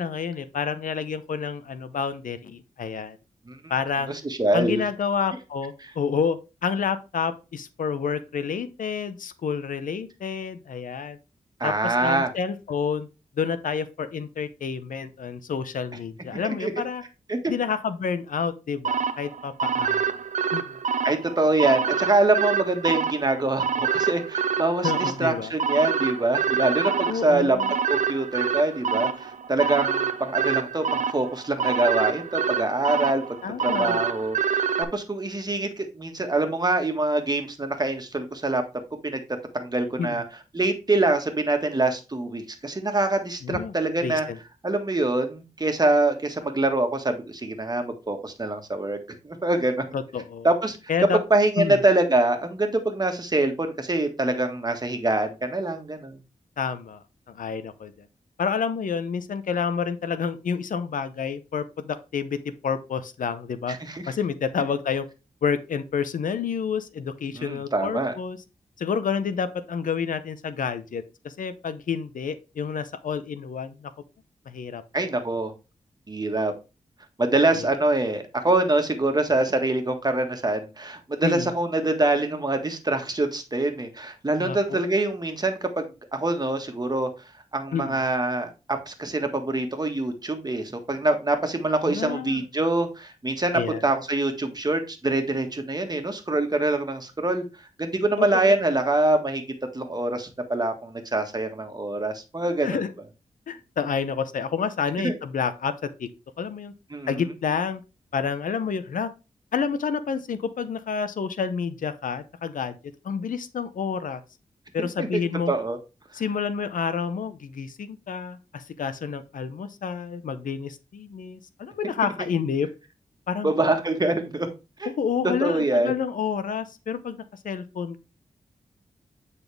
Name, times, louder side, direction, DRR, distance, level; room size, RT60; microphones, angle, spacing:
voice 1, 0.0-3.2 3.7-4.1 4.5-11.2 11.6-13.1 13.4-17.0 17.5-20.0 20.5-20.8 24.8-25.5 27.1-27.7 33.4-34.1 40.0-40.2 43.4-43.7 44.0-44.4 49.9-50.5 50.9-51.2 51.6-51.8 56.6-58.1 58.4-63.8 64.1-65.1 65.4-68.4 68.8-73.9 74.5-75.1 77.5-77.7 81.2-81.5 84.4-84.8 87.7-88.0 91.8-92.4 93.5-93.8 98.2-98.6 102.6-102.9 103.5-106.1 106.4-106.7 107.1-107.8 108.1-109.1 109.5-112.8 113.0-114.2 114.7-115.5 116.1-122.7 123.3-123.5 125.0-128.0, left 6 dB, 80° left, 12 dB, 0.6 m, -29 dB
voice 2, 4.1-4.8 11.6-12.3 16.4-16.7 17.3-17.4 21.0-27.6 27.9-33.2 33.6-38.6 39.0-39.2 39.5-40.2 40.5-44.3 44.6-49.0 49.2-49.8 50.4-50.8 51.3-56.2 63.7-64.1 67.4-68.1 74.9-75.5 76.1-76.5 77.2-87.1 87.5-97.4 97.8-99.4 99.7-102.8 105.0-105.1 106.9-107.2 114.8-115.2 115.5-115.8 123.4-124.5 124.8-124.9 125.2-125.9, right 2 dB, 30° right, 6 dB, 1.6 m, -24 dB
sound 1, 18.8-34.8, right 7 dB, 65° right, 0.7 m, -26 dB
8.8 x 4.1 x 3.4 m, 0.29 s
cardioid pair, 50°, 14 cm